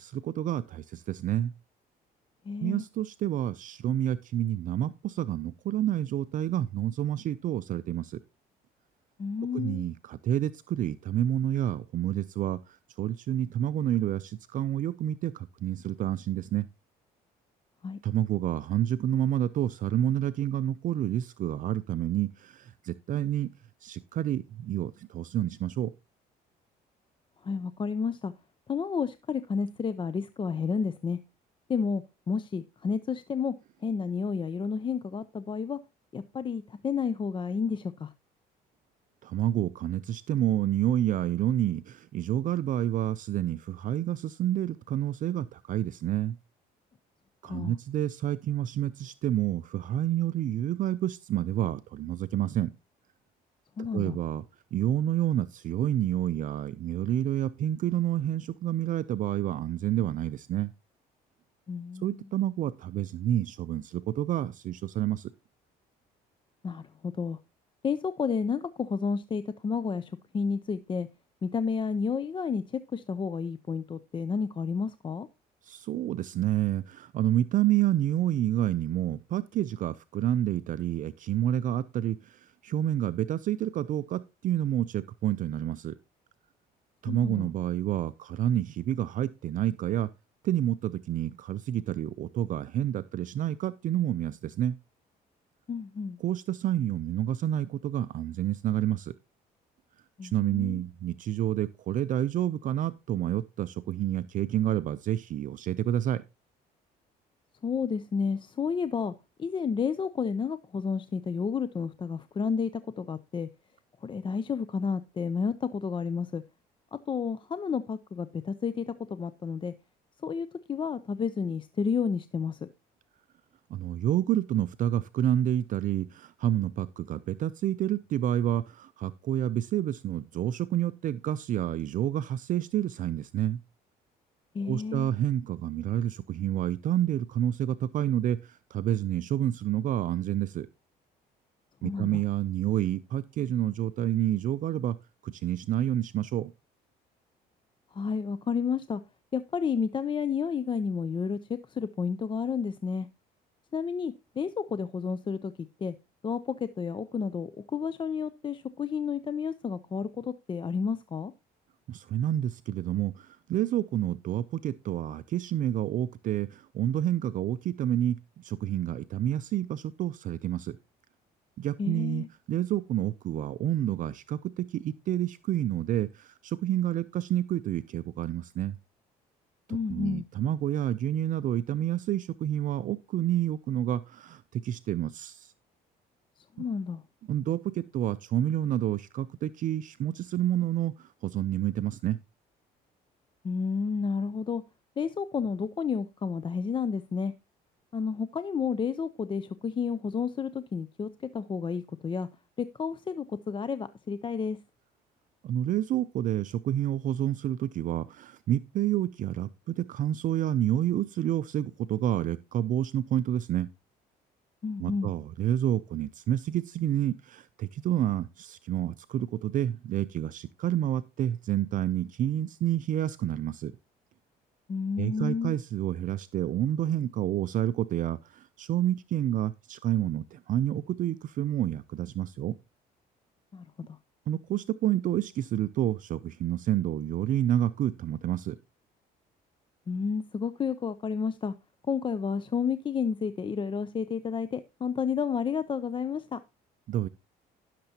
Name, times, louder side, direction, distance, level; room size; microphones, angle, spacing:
voice 1, 0.0-1.5 2.6-8.2 9.5-16.7 18.0-23.5 23.8-25.9 39.2-46.4 47.4-52.7 53.9-54.4 54.7-60.7 62.0-65.3 75.6-86.0 87.0-90.1 90.4-94.8 96.2-99.1 100.2-106.2 123.7-133.6 134.7-140.7 141.8-145.0 145.2-146.5 161.9-170.8 171.6-178.8 179.7-185.5 187.3-192.2 205.4-213.7 214.8-223.7 225.0-232.5 234.3-238.6 246.9-247.1, right 12 dB, 50° right, 0.4 m, -29 dB
voice 2, 2.5-2.8 9.2-9.9 17.8-18.0 27.4-28.3 28.7-31.2 31.7-33.5 33.8-35.8 36.1-38.1 47.5-47.8 53.8-54.2 61.7-62.2 66.6-67.4 67.8-71.1 71.4-75.3 87.1-87.5 95.7-96.2 100.2-100.8 107.6-109.1 109.4-112.7 113.0-113.5 114.0-116.4 117.1-119.7 120.2-122.6 134.5-135.1 141.8-142.2 147.9-149.0 149.3-153.1 153.7-155.5 155.8-155.9 156.2-161.3 171.8-172.3 179.7-180.3 186.4-187.0 193.4-194.6 195.0-197.3 197.9-202.3 202.6-204.6 214.6-215.1 224.7-225.6 233.5-234.0 239.9-241.5 241.9-246.4, left 6 dB, 30° left, 0.5 m, -31 dB
16.0 x 6.7 x 2.8 m
cardioid pair, 110°, 17 cm